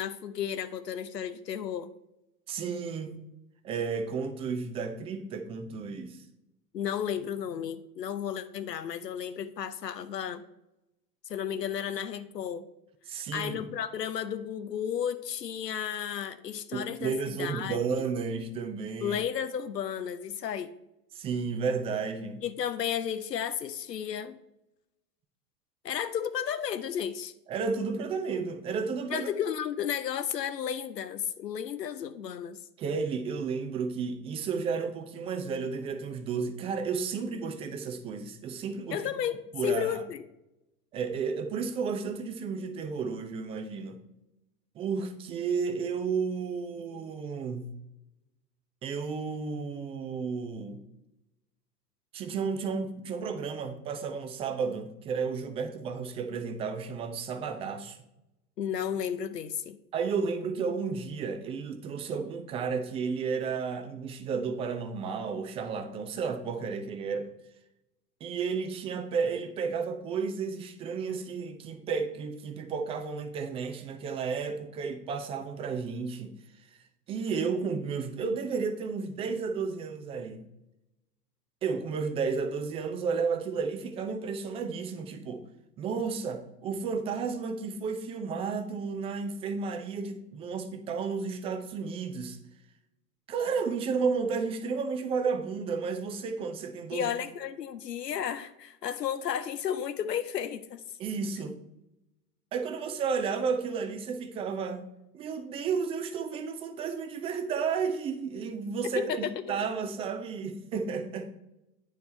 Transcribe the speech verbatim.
na fogueira contando história de terror? Sim, é, Contos da Cripta, Contos. Não lembro o nome, não vou lembrar, mas eu lembro que passava, se eu não me engano, era na Record. Aí no Sim, programa do Gugu tinha histórias da lendas cidade, urbanas também. lendas urbanas, isso aí. Sim, verdade. E também a gente assistia. Era tudo para dar medo, gente. Era tudo pra dar medo. Era tudo pra Tanto dar... que o nome do negócio é Lendas, Lendas Urbanas. Kelly, eu lembro que isso eu já era um pouquinho mais velho, eu deveria ter uns doze. Cara, eu sempre gostei dessas coisas. Eu sempre Eu gostei de também, sempre procurar. gostei. É, é, é por isso que eu gosto tanto de filmes de terror hoje, eu imagino. Porque eu. Eu. Tinha tinha um, tinha um, tinha um programa que passava no sábado, que era o Gilberto Barros que apresentava, chamado Sabadaço. Não lembro desse. Aí eu lembro que algum dia ele trouxe algum cara que ele era investigador paranormal, charlatão, sei lá que porcaria que ele era. E ele tinha, pe- ele pegava coisas estranhas que, que, pe- que, que pipocavam na internet naquela época e passavam pra gente. E eu com meus, eu deveria ter uns dez a doze anos ali. Eu, com meus dez a doze anos, olhava aquilo ali e ficava impressionadíssimo. Tipo, nossa, o fantasma que foi filmado na enfermaria de um hospital nos Estados Unidos. Claramente era uma montagem extremamente vagabunda, mas você, quando você tem E doze olha que hoje em dia as montagens são muito bem feitas. isso. Aí quando você olhava aquilo ali, você ficava, meu Deus, eu estou vendo um fantasma de verdade. E você acreditava, sabe?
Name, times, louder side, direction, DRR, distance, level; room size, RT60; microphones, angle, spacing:
voice 1, 0.0-1.9 6.7-10.4 11.3-12.7 13.3-18.1 19.0-20.7 22.4-24.4 25.8-27.3 29.1-32.6 38.9-39.4 39.6-40.2 58.6-59.8 96.9-100.8 109.1-109.3, left 9 dB, 85° left, 10 dB, 0.6 m, -33 dB
voice 2, 2.5-3.2 3.6-6.2 13.1-13.6 16.7-19.2 21.1-22.4 27.5-29.3 32.8-39.0 39.5-40.0 40.9-44.0 44.8-47.7 48.8-50.8 52.1-58.0 59.9-67.3 68.2-76.3 77.1-80.4 81.6-85.4 85.8-92.4 93.3-97.1 101.0-101.6 102.5-111.4, right 5 dB, 15° right, 8 dB, 0.3 m, -32 dB
9.3 x 4.7 x 4.4 m, 0.88 s
figure-of-eight pair, 90°, 48 cm